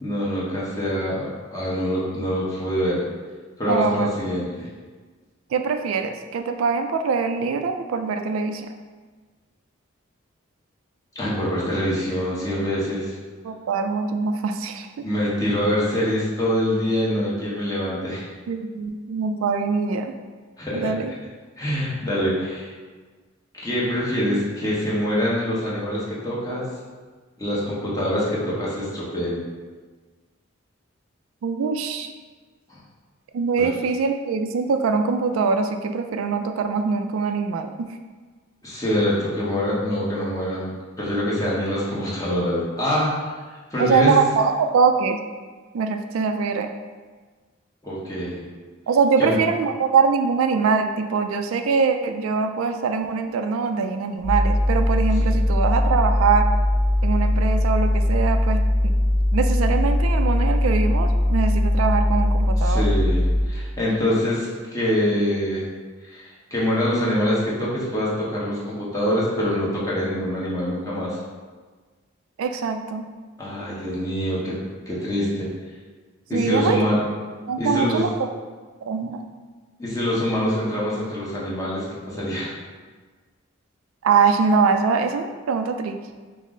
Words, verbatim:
No, lo casé, ah, no, lo- no lo pude ver. Pero vamos con la Oh, siguiente. ¿qué prefieres? ¿Que te paguen por leer libros o por ver televisión? Ay, por ver televisión cien veces. Total, mucho más fácil. Me tiro a ver series todo el día y no hay quien me levante. Sí, me paguen y ya. Dale. Dale. ¿Qué prefieres? ¿Que se mueran los animales que tocas? ¿Las computadoras que tocas se estropeen? Uy, es muy Pues difícil vivir sin tocar un computador, así que prefiero no tocar más nunca un animal. sí, electo que mueran, no, que no mueran. Prefiero que se dañen las computadoras. Ah, O sea, los ¿prefieres? animales que toques, me ref- se refiere. Ok. O sea, yo ¿Qué? prefiero no tocar ningún animal. Tipo, yo sé que yo no puedo estar en un entorno donde hay animales, pero por ejemplo, si tú vas a trabajar en una empresa o lo que sea, pues necesariamente en el mundo en el que vivimos necesitas trabajar con un computador. Sí. Entonces, que, que mueran los animales que toques, puedas tocar los computadores, pero no tocarías ningún animal nunca más. Exacto. Ay, Dios mío, qué, qué triste. ¿Y si Sí, los además, humanos, me y gusta si mucho los, los animales. y si los humanos entramos entre los animales, qué pasaría? Ay, no, eso, eso es una pregunta tricky.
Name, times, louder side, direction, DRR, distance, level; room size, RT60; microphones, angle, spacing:
voice 1, 0.0-3.0 3.6-4.7 11.1-13.2 15.0-18.3 20.6-20.9 21.6-22.7 23.5-26.7 27.4-29.4 32.7-32.8 33.6-33.7 38.6-43.3 43.7-44.2 47.8-48.4 49.2-49.4 55.2-55.3 62.6-65.7 66.0-71.2 73.4-74.6 74.9-75.5 76.3-77.0 77.6-78.0 79.8-82.5, equal, 15° left, -7 dB, 0.9 m, -25 dB
voice 2, 3.7-4.1 5.5-8.7 13.4-14.9 18.5-20.1 20.7-21.1 31.4-32.1 33.3-37.9 43.8-45.2 45.7-46.7 48.9-56.5 57.0-58.9 59.3-62.9 72.4-73.0 76.3-76.9 77.5-78.3 78.8-79.2 84.0-86.2, right 5 dB, 85° right, 7 dB, 0.3 m, -23 dB
sound 1, 54.2-63.4, left 1 dB, 55° left, 0.6 m, -20 dB
5.2 x 2.0 x 3.7 m, 1.4 s
head